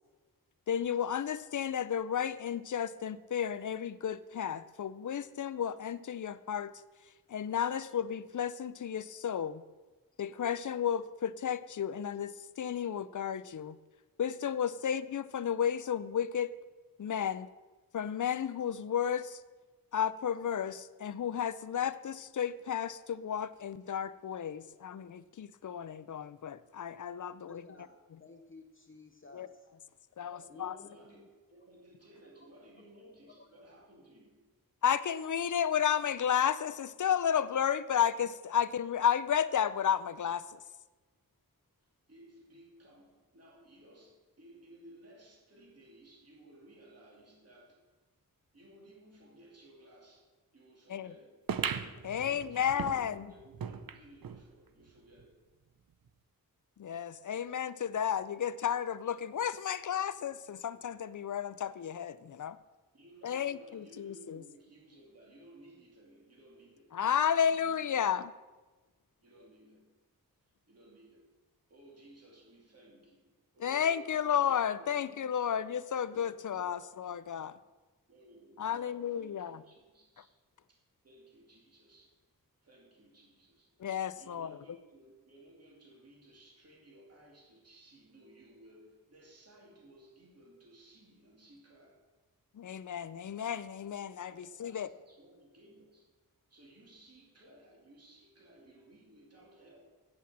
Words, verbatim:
Then you will understand that the right and just and fair in every good path. For wisdom will enter your heart, and knowledge will be pleasant to your soul. Discretion will protect you, and understanding will guard you. Wisdom will save you from the ways of wicked men, from men whose words are perverse, and who has left the straight paths to walk in dark ways. I mean, it keeps going and going, but I, I love the way he Thank you, Jesus. Yes, that was awesome. Entertainment, you hadn't even noticed what happened to you. I can read it without my glasses. It's still a little blurry, but I can. I can. re- I read that without my glasses. It's become now. You know, in, in the next three days, you will realize that you would even forget your glass. You will forget it. Amen. You, you, you, you forget it. Yes, amen to that. You get tired of looking, where's my glasses? And sometimes they'll be right on top of your head, you know? You Thank you, Jesus. Make use of that. You don't need it again. You don't need it. Hallelujah. You don't need it. You don't need it. Oh, Jesus, we thank you. Thank you, Lord. Thank you, Lord. You're so good to us, Lord God. Hallelujah. Thank you, Jesus. Thank you, Jesus. Yes, Lord. We're not going to read to strain your eyes to see. No, you will. The sight was given to see and see clearly. Amen. Amen. Amen. I receive it. That's what he gave us. So you see clear. You see clear. You read without help.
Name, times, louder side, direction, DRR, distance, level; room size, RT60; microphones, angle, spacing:
voice 1, 0.7-6.7 7.3-9.6 10.2-13.8 14.2-16.5 17.0-17.5 17.9-19.4 19.9-27.6 29.3-29.5 30.2-30.7 34.8-40.6 50.9-51.1 52.0-53.3 56.8-62.6 63.2-64.4 66.9-68.3 73.6-77.5 78.6-79.6 83.8-84.6 92.6-94.9, left 8 dB, 60° left, 16 dB, 0.5 m, -32 dB
voice 2, 27.5-29.7 30.5-31.3 31.6-31.7 32.2-32.9 33.3-33.7, left 3 dB, 35° left, 5 dB, 0.8 m, -55 dB
voice 3, 30.2-31.2 31.5-34.4 42.1-47.8 48.5-50.2 50.5-51.4 52.2-55.4 57.5-57.6 62.9-66.9 67.3-67.8 69.2-69.9 70.7-71.3 71.7-75.1 75.4-75.7 76.0-76.3 76.5-76.8 78.1-80.3 80.7-80.8 81.0-82.1 82.6-83.7 84.1-92.0 94.3-96.1 96.5-99.8, right 1 dB, 45° right, -2 dB, 2.6 m, -58 dB
jf Pool Ball hit and pocket, 51.5-54.4 54.9-55.0 55.2-55.3 56.1-56.2, right 7 dB, 75° right, 0.7 m, -38 dB
8.7 x 8.4 x 7.5 m, 1.3 s
wide cardioid pair, 120°, 35 cm